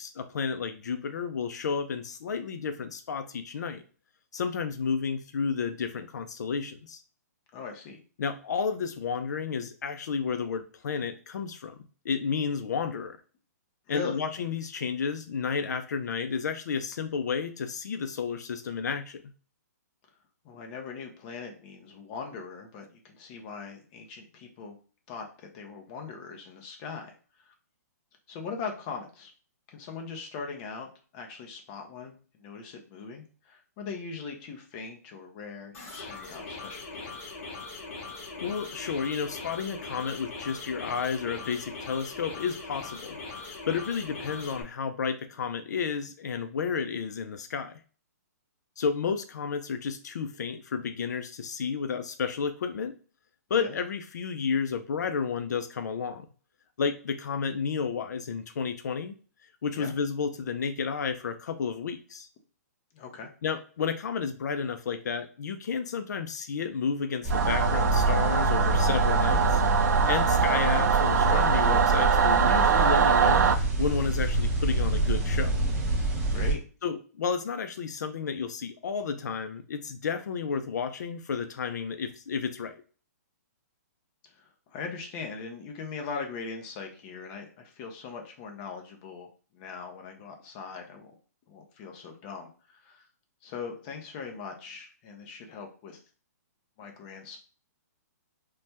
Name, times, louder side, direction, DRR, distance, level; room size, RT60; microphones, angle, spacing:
voice 1, 0.0-3.8 4.3-7.0 8.2-11.7 12.0-13.2 13.9-19.3 38.4-47.8 48.8-53.0 53.5-56.3 56.8-59.2 59.6-62.3 63.4-69.6 70.1-75.6 76.8-82.7, left 6 dB, 80° left, 9 dB, 0.4 m, -32 dB
voice 2, 7.5-8.0 13.9-14.2 20.4-24.8 25.1-27.2 27.5-27.6 28.3-29.3 29.7-30.9 31.1-37.1 53.5-53.8 59.7-59.9 62.9-63.3 76.3-76.6 84.2-91.1 91.5-93.1 93.4-96.0 96.8-97.4, left 5 dB, 30° left, 3 dB, 0.5 m, -40 dB
sound 1, 35.7-44.6, left 3 dB, 50° left, 1.0 m, -41 dB
sound 2, 67.2-76.5, right 2 dB, 10° right, 0.6 m, -26 dB
Singing / Musical instrument, 67.3-73.6, right 7 dB, 85° right, 0.4 m, -24 dB
3.2 x 2.2 x 2.8 m, 0.39 s
hypercardioid pair, 160°, 9 cm